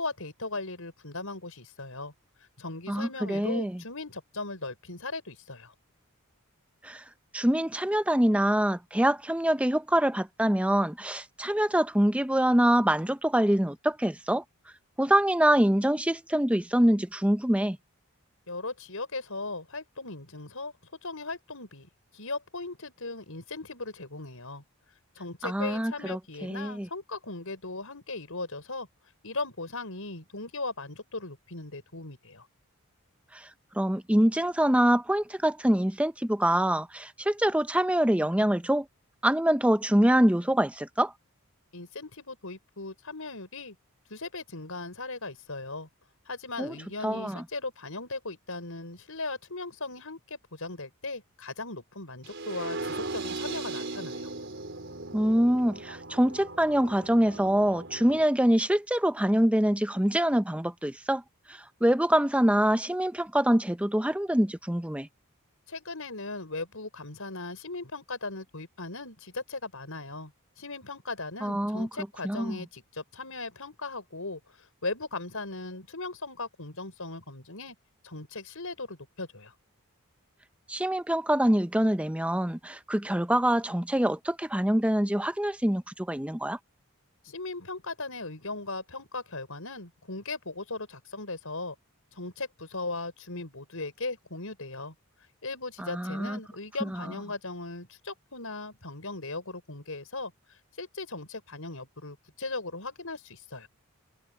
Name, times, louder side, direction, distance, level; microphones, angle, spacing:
voice 1, 0.0-2.1 2.6-5.7 18.5-20.7 21.0-24.6 25.2-28.9 29.2-32.5 41.7-43.8 44.1-45.9 46.3-54.3 65.7-70.3 70.6-77.8 78.0-79.5 87.2-91.8 92.1-94.9 95.4-100.3 100.8-103.7, left 3 dB, 70° left, 5.4 m, -38 dB
voice 2, 2.9-3.8 6.8-7.0 7.3-14.4 15.0-17.8 25.4-26.9 33.3-33.5 33.8-38.9 39.2-41.1 46.6-46.8 47.0-47.4 55.1-61.2 61.5-65.1 71.4-71.9 72.2-72.6 80.7-86.6 95.8-96.4 96.8-97.2, right 1 dB, 5° right, 0.7 m, -25 dB
sound 1, 52.2-58.2, right 2 dB, 55° right, 4.8 m, -38 dB
head